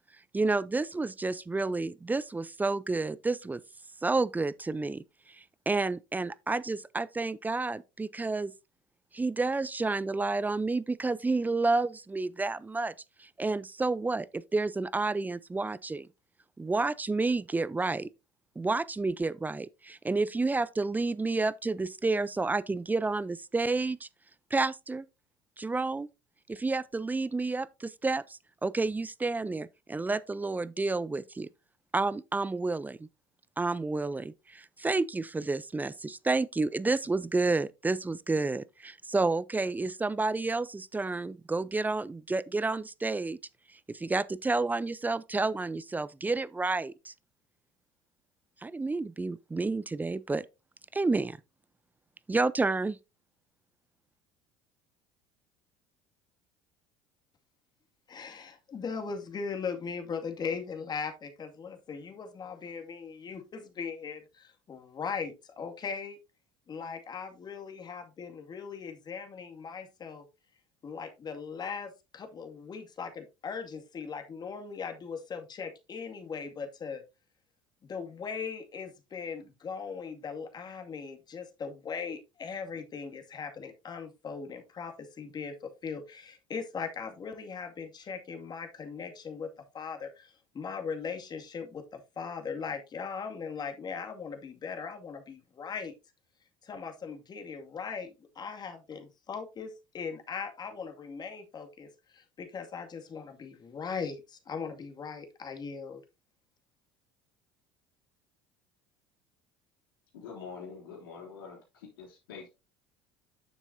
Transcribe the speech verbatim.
You know, this was just really this was so good. This was so good to me. And and I just I thank God because he does shine the light on me because he loves me that much. And so what? If there's an audience watching, watch me get right. Watch me get right. And if you have to lead me up to the stairs so I can get on the stage, Pastor Jerome, if you have to lead me up the steps, okay, you stand there and let the Lord deal with you. I'm I'm willing. I'm willing. Thank you for this message. Thank you. This was good. This was good. So, okay, it's somebody else's turn. Go get on get get on the stage. If you got to tell on yourself, tell on yourself. Get it right. I didn't mean to be mean today, but amen. Your turn. That was good. Look, me and Brother David laughing because listen, you was not being mean. You was being right, okay? Like I really have been really examining myself like the last couple of weeks like an urgency. Like normally I do a self-check anyway, but to the way it's been going, the I mean, just the way everything is happening, unfolding, prophecy being fulfilled. It's like I really have been checking my connection with the Father, my relationship with the Father. Like, y'all, I've been like, man, I want to be better. I want to be right. Talking about some getting right. I have been focused and I, I want to remain focused because I just want to be right. I want to be right. I yield. Good morning, good morning. We're going to keep this space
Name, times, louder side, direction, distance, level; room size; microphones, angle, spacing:
voice 1, 0.3-3.6 4.0-5.0 5.7-8.5 9.1-12.9 13.2-16.1 16.6-18.1 18.6-24.1 24.5-25.0 25.6-26.1 26.5-31.5 31.9-33.1 33.6-43.4 43.9-47.1 48.6-50.4 50.9-51.4 52.3-53.0, right 3 dB, 15° right, 0.6 m, -30 dB
voice 2, 58.1-66.2 66.7-70.3 70.8-77.0 77.9-89.5 89.7-96.0 96.6-106.0, left 5 dB, 35° left, 2.2 m, -39 dB
voice 3, 110.1-112.5, left 5 dB, 85° left, 3.2 m, -45 dB
9.4 x 7.1 x 2.7 m
hypercardioid pair, 80°, 12 cm